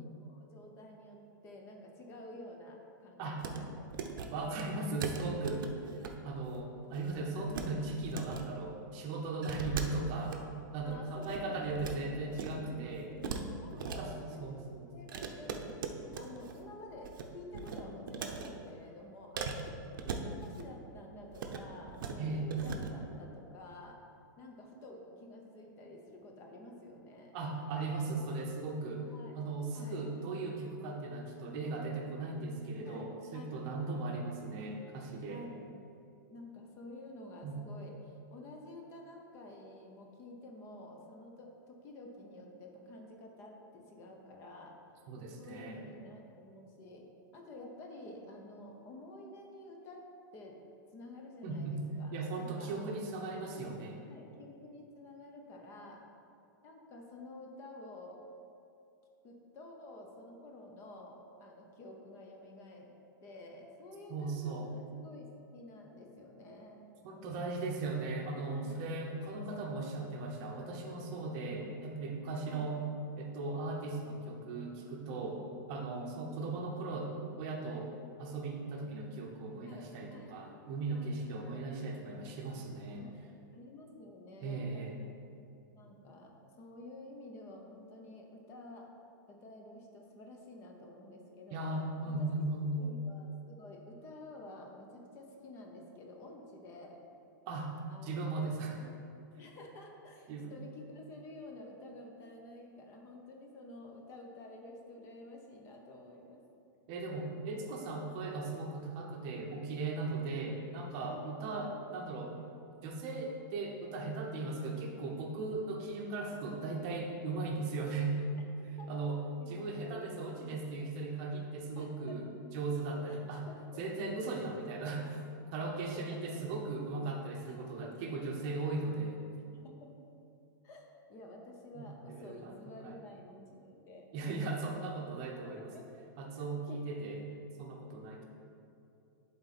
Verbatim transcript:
状態によってなんか違うような感じ。あ、わかります。すごくあのありますよ。その時期のなんだろう、仕事のタイミングとかなんだろう、考え方によって全然違くて、私すごく。今まで聞いたことはもちろんですけれども、話だったんだとか、えー、だったとか、なんかふと気がついたりすることありますよね。あ、あります。それすごく。あのすぐどういう曲かっていうのはちょっと例が出てこないんですけれど、そういうこと何度もありますね、歌詞で。なんかそういうのがすごい、同じ歌段階も聞いても、そのと時々によってやっぱ感じ方って違うから、そうですね。いいなと思うし、あとやっぱりあの思い出に歌ってつながるじゃないですか。いや、本当記憶につながりますよね。記憶につながるから、なんかその歌を聞くとその頃のあの記憶が蘇って、そういう感じがすごい好きなんですよね。本当大事ですよね。あのそれ他の方もおっしゃってました。私もそうで、やっぱり昔の、えっと、アーティストの曲聞くと、あのその子供の頃親と遊びに行った時の記憶を思い出したりとか、海の景色を思い出したりとか今しますね。ありますよね。ええ、なんかそういう意味では本当に歌歌える人素晴らしいなと思うんですけど、いやー、うん私うんうん。はすごい歌はめちゃくちゃ好きなんですけど、音痴で、あ、あ自分もです。人に聞かせるような歌が歌えないから、本当にその歌歌える人羨ましいなと思います。えーでも、悦子さん、声がすごく高くてお綺麗なので、なんか歌、なんだろう、女性で歌下手って言いますけど、結構僕の基準からすると大体上手いんですよね。あの、自分下手です、音痴ですっていう人に限ってすごく上手だったり、あ、全然嘘じゃんみたいな、カラオケ一緒に行ってすごく上手かったりすることが結構女性が多いので、いや、私は嘘を偽らないの自分で。いやいや、そんなことないと思います。発音聞いてて、そんなことないと思います。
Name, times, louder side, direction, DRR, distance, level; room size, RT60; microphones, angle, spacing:
voice 1, 0.0-3.9 5.9-6.2 10.8-12.3 12.6-15.7 16.1-19.5 20.0-24.0 24.4-27.4 29.1-29.4 29.7-30.1 32.8-33.6 35.3-35.8 36.3-44.8 45.4-47.0 47.3-50.0 50.3-50.5 50.9-52.8 53.5-53.7 54.0-56.0 56.6-58.2 59.2-62.9 63.2-66.9 68.4-68.8 71.3-71.6 72.5-72.7 79.6-80.4 80.9-82.0 82.9-83.3 83.5-84.9 85.7-88.9 89.3-91.6 92.2-92.3 92.8-97.0 97.9-98.2 98.7-99.0 99.4-106.4 111.1-111.7 118.8-118.9 119.4-120.6 121.8-122.2 123.1-123.8 125.9-126.4 127.5-127.9 129.6-129.9 130.6-134.5 135.5-135.9 136.4-136.8, left 2 dB, 25° left, 1 dB, 0.7 m, -51 dB
sound 1, 3.4-3.6 3.9-4.3 4.6-4.7 5.0-6.1 6.4-6.6 6.9-7.7 8.0-8.4 9.4-10.4 10.9-12.0 12.3-12.6 12.9-14.0 15.1-16.6 16.9-17.3 17.5-18.5 19.4-20.7 21.3-21.6 21.9-22.2 22.5-22.9, right 5 dB, 75° right, 0.8 m, -40 dB
voice 2, 4.3-5.7 6.2-10.4 10.7-13.1 13.7-14.9 22.2-22.5 27.3-29.0 29.3-35.4 37.4-37.6 45.1-45.8 51.4-51.8 52.1-54.0 64.1-64.7 67.0-72.8 73.2-75.4 75.7-77.9 78.2-83.0 84.4-85.0 91.5-92.9 97.5-97.7 98.0-98.8 100.3-100.5 106.9-112.3 112.8-118.3 118.9-119.2 119.5-122.3 122.5-123.5 123.8-125.2 125.5-129.2 131.7-132.5 132.8-133.0 134.1-135.7 136.2-137.2 137.6-138.3, right 3 dB, 30° right, 1 dB, 0.8 m, -38 dB
11.0 x 3.9 x 4.2 m, 2.6 s
supercardioid pair, 170°, 11 cm